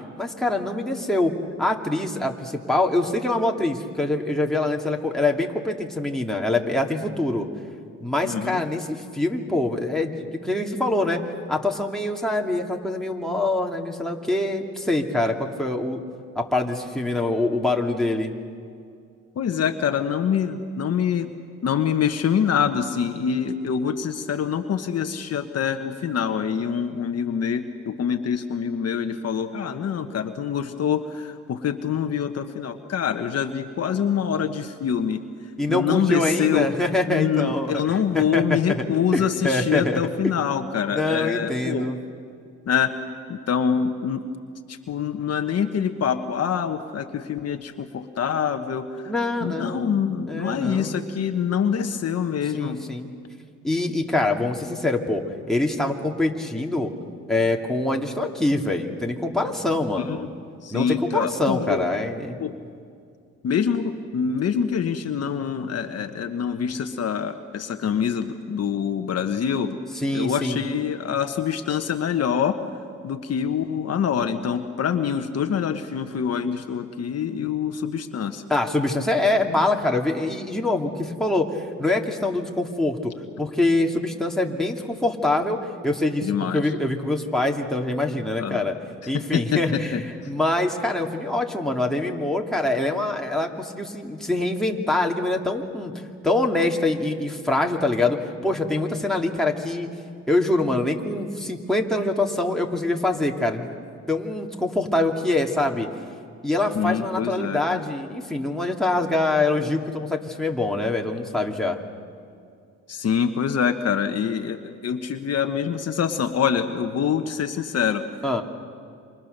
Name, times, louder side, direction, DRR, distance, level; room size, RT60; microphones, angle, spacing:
voice 1, 0.2-1.3 1.6-7.5 8.0-11.2 11.5-16.0 16.3-18.3 35.6-38.6 39.1-40.0 40.9-42.0 49.1-50.0 50.3-51.0 52.5-53.1 53.6-55.2 55.5-56.9 57.3-60.2 60.7-62.4 69.9-70.7 78.5-83.1 83.4-88.7 89.1-95.9 96.2-99.9 100.3-103.7 104.1-105.9 106.4-111.8 118.2-118.4, left 2 dB, ahead, 0 dB, 2.7 m, -24 dB
voice 2, 8.2-8.6 19.3-21.3 21.6-35.2 35.7-36.7 37.1-41.9 42.7-42.9 43.3-44.2 44.7-49.1 49.4-52.8 60.0-60.3 60.6-61.8 62.4-62.5 63.4-69.8 70.1-72.6 73.0-78.4 86.2-86.6 88.4-88.6 89.0-90.0 106.7-107.8 112.9-118.0, left 7 dB, 55° left, 6 dB, 1.3 m, -25 dB
28.0 x 26.0 x 6.8 m, 2.3 s
cardioid pair, 90°, 30 cm